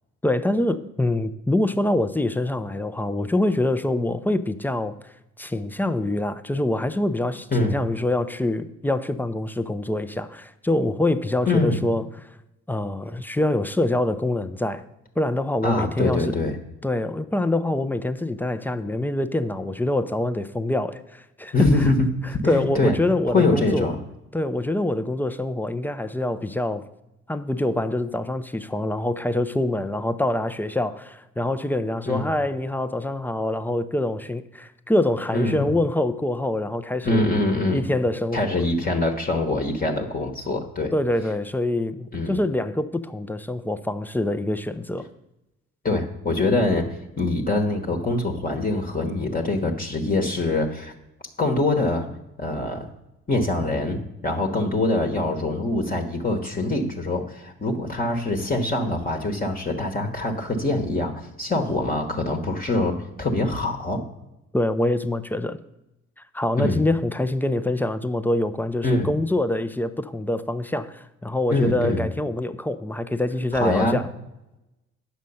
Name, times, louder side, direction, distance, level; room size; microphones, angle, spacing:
voice 1, 0.2-5.1 5.4-12.3 12.7-14.8 15.2-16.3 16.8-21.9 22.4-23.9 24.3-26.9 27.3-37.2 37.7-38.6 40.9-45.1 64.5-65.6 66.3-74.1, left 1 dB, 5° left, 0.5 m, -25 dB
voice 2, 7.5-7.8 11.5-11.9 15.6-16.6 21.5-22.1 22.4-23.0 23.3-24.0 32.1-32.3 35.3-35.7 37.0-37.8 38.3-40.9 42.1-42.4 45.8-46.9 47.2-50.9 51.4-52.1 52.4-52.9 53.3-64.0 66.6-66.8 68.8-69.1 71.5-72.0 73.5-74.0, left 2 dB, 25° left, 1.2 m, -24 dB
8.4 x 6.2 x 5.5 m
hypercardioid pair, 45°, 35 cm